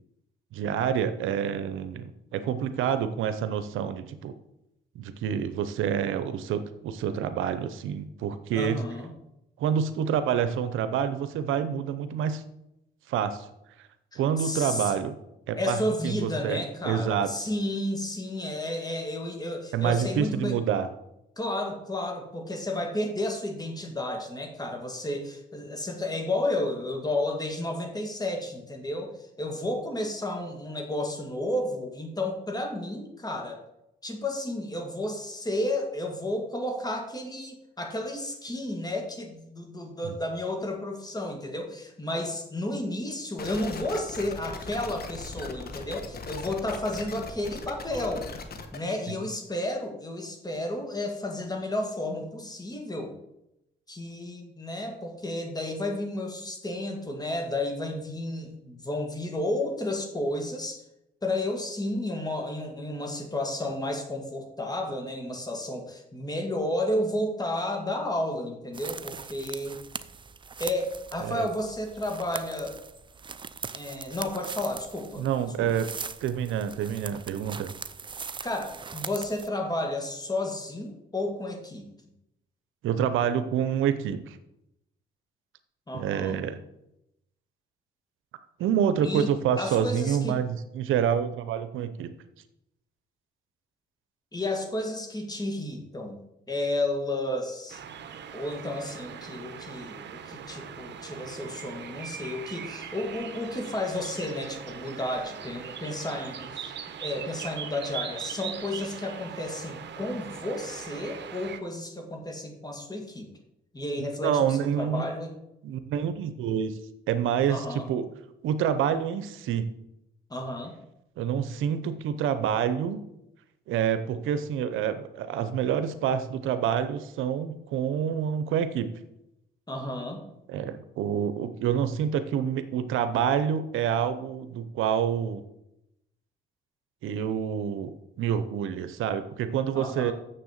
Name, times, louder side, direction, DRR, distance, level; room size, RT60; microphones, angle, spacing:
voice 1, 0.5-4.3 4.9-8.8 9.6-12.4 13.1-13.5 14.2-15.2 15.5-17.3 19.7-20.9 40.0-40.2 49.1-49.2 71.2-71.5 75.2-75.9 76.2-77.7 82.8-84.4 85.9-86.6 88.6-92.1 114.0-115.1 115.6-116.7 117.1-118.0 118.4-119.7 121.2-123.0 123.7-128.9 130.5-135.4 137.0-137.9 138.2-140.1, right 8 dB, 85° right, 12 dB, 0.8 m, -27 dB
voice 2, 8.5-9.1 14.1-14.9 15.6-20.6 21.4-33.6 34.0-48.3 48.7-53.1 53.9-60.8 61.2-69.8 70.6-72.8 73.7-75.3 75.6-75.7 78.4-81.9 85.9-86.4 89.0-89.3 89.6-90.4 94.3-96.2 96.5-97.8 98.3-106.7 107.0-113.3 113.7-115.3 117.5-117.9 120.3-120.7 129.7-130.2 139.7-140.1, left 1 dB, 20° left, 3 dB, 2.3 m, -32 dB
sound 1, 43.4-48.8, left 4 dB, 50° left, 1.4 m, -39 dB
sound 2, 68.7-79.5, right 5 dB, 25° right, 0.5 m, -41 dB
sound 3, 97.7-111.6, right 8 dB, 60° right, 1.0 m, -40 dB
7.0 x 6.8 x 7.4 m, 0.85 s
cardioid pair, 90°, 20 cm